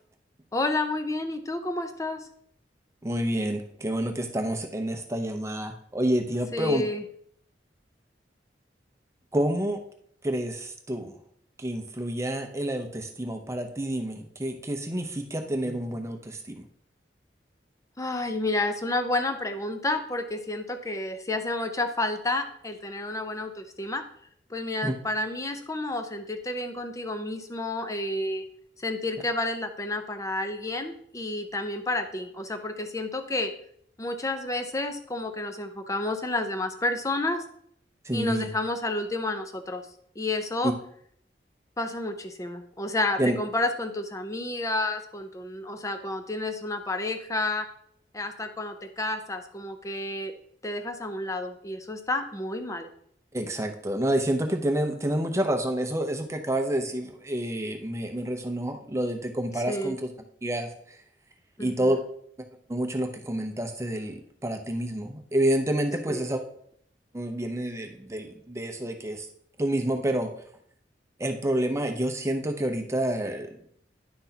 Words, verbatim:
Hola, muy bien. ¿Y tú cómo estás? Muy bien, qué bueno que estamos en esta llamada. Oye, te iba a preguntar, Sí. ¿cómo crees tú que influya el autoestima? O para ti, dime, ¿qué, qué significa tener un buen autoestima? Ay, mira, es una buena pregunta porque siento que sí hace mucha falta el tener una buena autoestima. Pues mira, para mí es como sentirte bien contigo mismo, eh, sentir que vales la pena para alguien y también para ti. O sea, porque siento que muchas veces como que nos enfocamos en las demás personas y nos Sí, dejamos al último a nosotros. Y eso y pasa muchísimo. O sea, te ten- comparas con tus amigas, con tu, o sea, cuando tienes una pareja, hasta cuando te casas, como que te dejas a un lado y eso está muy mal. exacto, no, y siento que tienen, tienen mucha razón. Eso, eso que acabas de decir eh, me, me resonó, lo de te comparas con Sí, tus amigas y ujú, todo, me resonó mucho lo que comentaste del para ti mismo. Evidentemente, pues sí, eso mm, viene de, de- de eso de que es tú mismo, pero el problema, yo siento que ahorita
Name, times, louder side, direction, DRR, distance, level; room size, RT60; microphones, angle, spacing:
voice 1, 0.5-2.2 6.5-7.0 18.0-24.0 24.5-28.4 28.8-33.5 34.0-37.4 38.1-39.8 40.2-40.7 41.8-47.7 48.1-50.3 50.6-52.9 59.7-59.9 61.6-62.0 66.1-66.3, left 2 dB, 20° left, 7 dB, 0.7 m, -30 dB
voice 2, 3.0-6.8 9.3-9.8 10.2-11.1 11.6-16.6 24.8-25.0 38.0-38.5 40.6-40.7 43.2-43.3 53.3-60.1 60.4-61.0 61.6-62.0 62.7-66.4 67.1-69.3 69.6-70.3 71.2-73.6, right 1 dB, 15° right, 5 dB, 0.8 m, -28 dB
10.0 x 6.1 x 2.8 m, 0.66 s
head